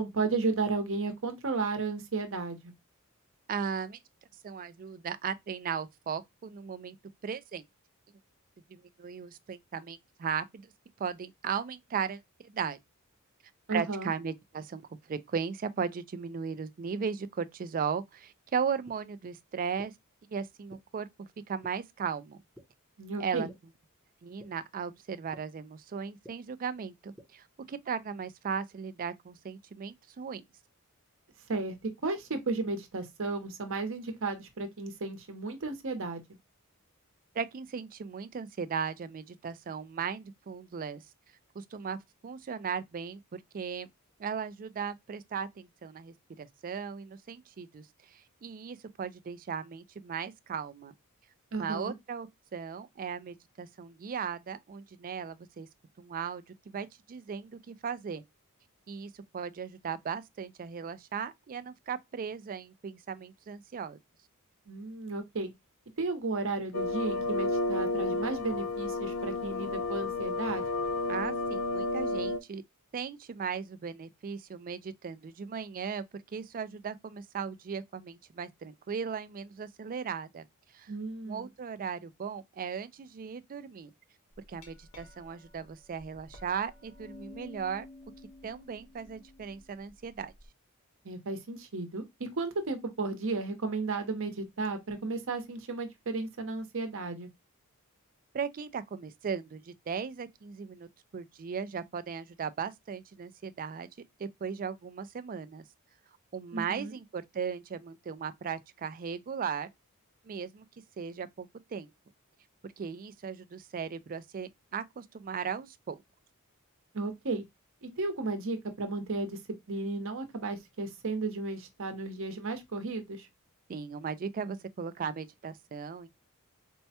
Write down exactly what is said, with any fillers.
Pode ajudar alguém a controlar a ansiedade. A meditação ajuda a treinar o foco no momento presente. E isso diminui os pensamentos rápidos que podem aumentar a ansiedade. Aham. Praticar meditação com frequência pode diminuir os níveis de cortisol, que é o hormônio do estresse, e assim o corpo fica mais calmo. Ok. Ela também ensina a observar as emoções sem julgamento, o que torna mais fácil lidar com sentimentos ruins. Certo. E quais tipos de meditação são mais indicados para quem sente muita ansiedade? Para quem sente muita ansiedade, a meditação mindfulness costuma funcionar bem porque ela ajuda a prestar atenção na respiração e nos sentidos, e isso pode deixar a mente mais calma. Uma Aham. outra opção é a meditação guiada, onde nela você escuta um áudio que vai te dizendo o que fazer. E isso pode ajudar bastante a relaxar e a não ficar presa em pensamentos ansiosos. Hum, ok. E tem algum horário do dia em que meditar traz mais benefícios para quem lida com a ansiedade? Ah, sim, muita gente sente mais o benefício meditando de manhã, porque isso ajuda a começar o dia com a mente mais tranquila e menos acelerada. Um Hum, outro horário bom é antes de ir dormir, porque a meditação ajuda você a relaxar e dormir melhor, o que também faz a diferença na ansiedade. é, faz sentido. E quanto tempo por dia é recomendado meditar para começar a sentir uma diferença na ansiedade? Para quem está começando, de dez a quinze minutos por dia já podem ajudar bastante na ansiedade depois de algumas semanas. O mais Uhum. importante é manter uma prática regular, mesmo que seja pouco tempo, porque isso ajuda o cérebro a se acostumar aos poucos. Ok. E tem alguma dica para manter a disciplina e não acabar esquecendo de meditar nos dias mais corridos? Sim, uma dica é você colocar a meditação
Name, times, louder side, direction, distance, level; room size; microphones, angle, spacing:
voice 1, 0.0-2.6 13.7-14.1 23.0-23.5 31.5-31.8 32.0-36.2 51.5-51.9 64.7-65.5 66.0-70.6 80.9-81.5 91.0-97.3 106.5-106.9 116.9-117.4 117.8-119.4 119.7-123.3, right 3 dB, 65° right, 0.8 m, -34 dB
voice 2, 3.5-4.0 4.4-7.0 7.2-7.6 8.7-10.7 11.0-12.8 13.7-14.8 15.1-19.9 20.3-22.4 23.2-23.5 24.2-30.4 37.3-41.0 41.6-42.0 42.2-43.9 44.2-47.8 48.1-50.9 51.6-55.7 56.0-58.2 58.9-64.0 71.1-72.6 72.9-76.0 76.3-80.4 80.7-80.9 81.3-83.9 84.5-87.9 88.4-90.3 98.3-100.9 101.1-103.9 104.2-105.6 106.3-109.7 110.3-110.6 111.0-111.9 112.8-116.0 123.7-126.1, right 6 dB, 40° right, 0.4 m, -37 dB
sound 1, 18.9-19.0 19.8-19.9 20.7-20.8 21.6-21.7 22.5-22.6 23.5-23.6 24.4-24.5 25.3-25.4 26.2-26.3 27.2-27.3, equal, ahead, 0.6 m, -49 dB
sound 2, 66.7-72.4, left 2 dB, 60° left, 0.5 m, -31 dB
Glass, 84.3-90.5, left 2 dB, 75° left, 1.1 m, -52 dB
4.4 x 2.1 x 2.7 m
head